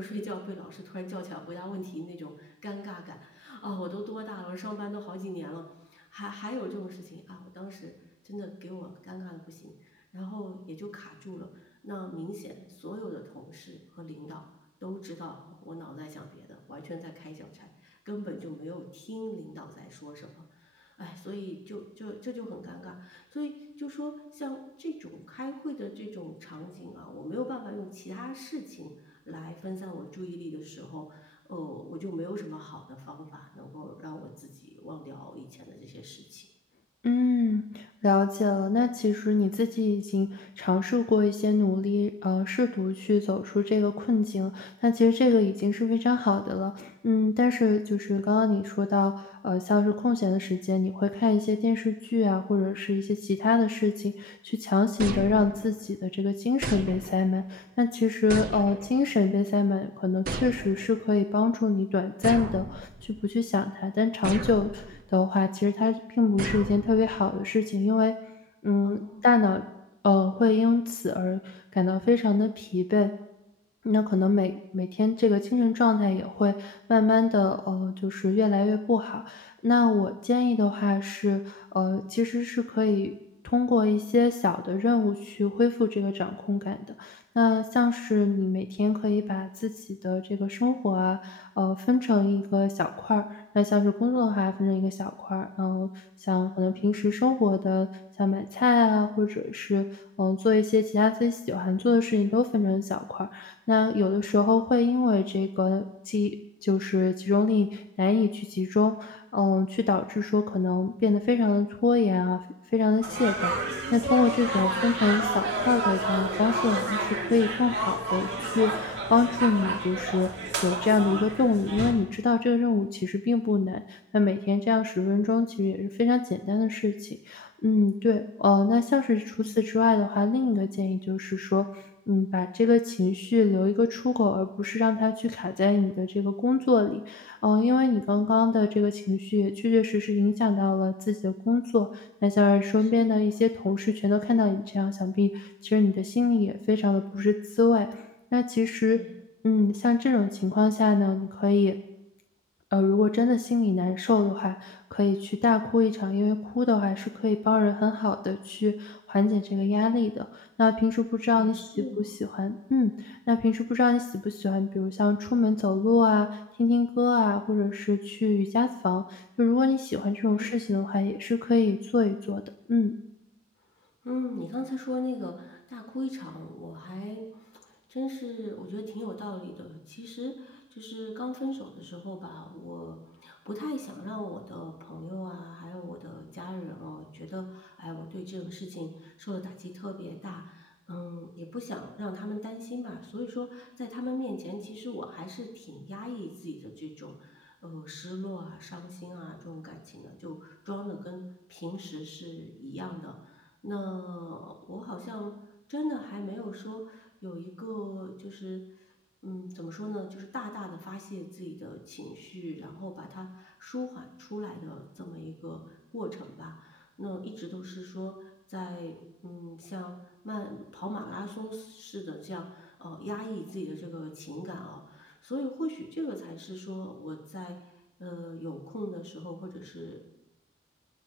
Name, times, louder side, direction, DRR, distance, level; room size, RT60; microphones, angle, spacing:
voice 1, 0.0-7.9 8.2-14.4 14.8-36.5 55.0-55.5 68.8-69.2 96.5-97.0 104.3-104.4 114.7-115.1 129.4-129.8 142.8-143.1 148.8-149.1 161.3-162.0 170.4-170.6 173.8-201.2 201.5-205.3 205.7-208.6 209.2-219.9 220.2-227.6 228.0-230.1, left 1 dB, 75° left, -1 dB, 2.7 m, -39 dB
voice 2, 37.0-68.2 68.6-69.6 70.0-73.1 73.8-83.1 83.4-97.9 98.2-106.4 106.6-112.4 112.7-120.3 120.6-148.1 148.3-149.0 149.4-151.8 152.7-172.4 172.7-172.9, left 4 dB, 50° left, 9 dB, 0.4 m, -25 dB
sound 1, 55.0-55.9 56.6-57.4 58.3-59.2 60.3-61.1 62.2-63.3 64.2-65.0 66.4-67.3, right 3 dB, 50° right, 0.7 m, -35 dB
sound 2, 113.0-121.9, right 3 dB, 75° right, 2.2 m, -30 dB
26.0 x 10.5 x 3.0 m, 0.95 s
head